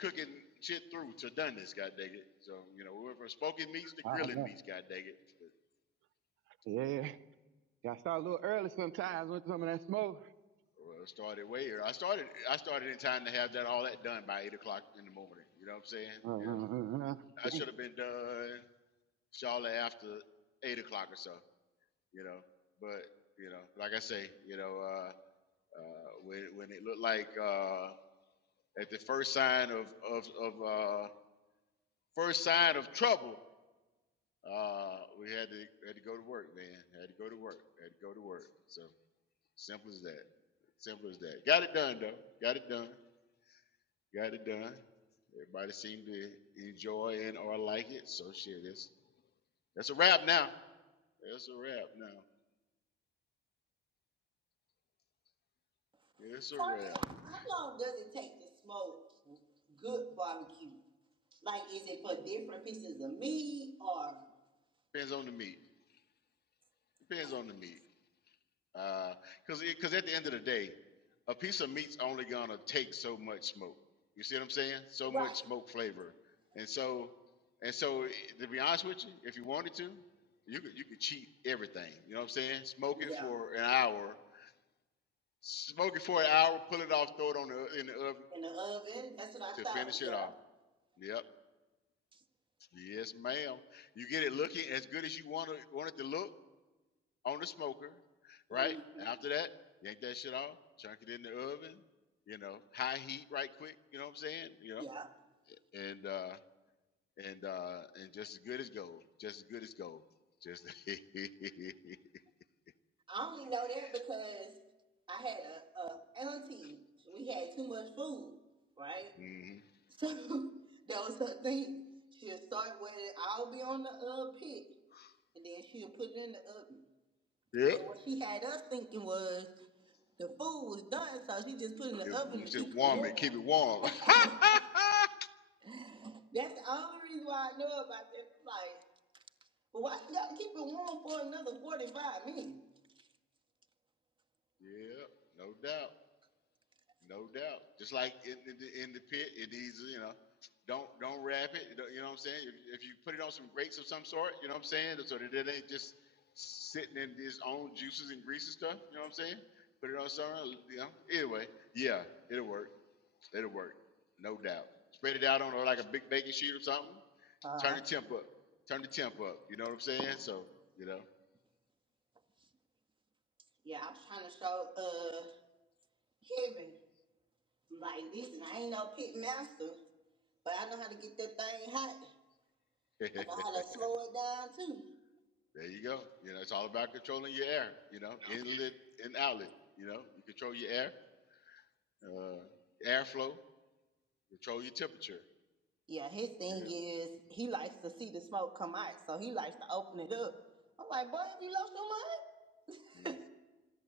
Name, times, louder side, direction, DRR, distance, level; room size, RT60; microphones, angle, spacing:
voice 1, 0.0-5.1 5.4-5.5 10.8-16.6 17.4-18.6 19.3-20.2 20.6-21.4 22.1-22.4 22.8-23.1 23.4-25.1 25.7-27.9 28.8-31.1 32.2-33.4 34.4-38.9 39.6-40.2 40.8-43.0 44.1-44.8 45.3-48.9 49.8-50.5 51.2-52.2 56.2-57.0 64.9-65.6 67.1-67.8 68.7-70.7 71.3-73.7 74.2-76.1 76.5-77.1 77.6-80.0 80.5-84.5 85.4-88.2 89.5-90.3 91.0-91.2 92.7-96.3 97.2-98.0 98.2-99.5 99.8-101.8 102.3-104.9 105.7-106.4 107.2-110.0 110.4-112.0 119.2-119.6 124.9-125.1 127.5-127.8 132.0-135.1 144.6-145.1 145.4-145.9 147.1-150.1 150.7-155.9 156.4-159.4 159.8-161.5 161.7-162.7 163.3-163.7 164.2-164.7 165.0-167.0 167.6-168.2 168.7-170.4 170.8-171.0 183.0-183.3 185.5-188.7 189.0-189.5 189.8-190.1 190.4-190.9 191.5-191.6 192.0-192.5 192.8-193.4 194.4-195.2 196.5-196.7 202.9-203.1, left 8 dB, 55° left, 12 dB, 1.1 m, -37 dB
voice 2, 4.0-4.5 6.7-7.2 7.8-10.2 16.2-17.6, right 14 dB, 90° right, 16 dB, 0.8 m, -37 dB
voice 3, 56.5-59.4 59.7-60.8 61.3-64.3 67.2-67.4 75.0-75.5 83.0-83.3 88.3-90.3 92.1-92.2 98.5-99.1 104.8-105.1 113.1-114.6 115.1-118.4 118.8-119.2 120.0-120.6 120.9-124.7 125.3-126.8 127.7-129.7 130.2-133.3 133.8-134.3 135.6-138.8 139.7-142.6 143.0-143.1 167.4-167.8 173.6-175.4 176.2-176.8 177.7-179.8 180.5-182.1 183.2-184.9 188.2-188.7 195.9-200.4 200.8-202.3 202.7-203.3, right 3 dB, 25° right, 7 dB, 2.0 m, -42 dB
27.0 x 22.0 x 8.2 m, 1.2 s
cardioid pair, 90°, 20 cm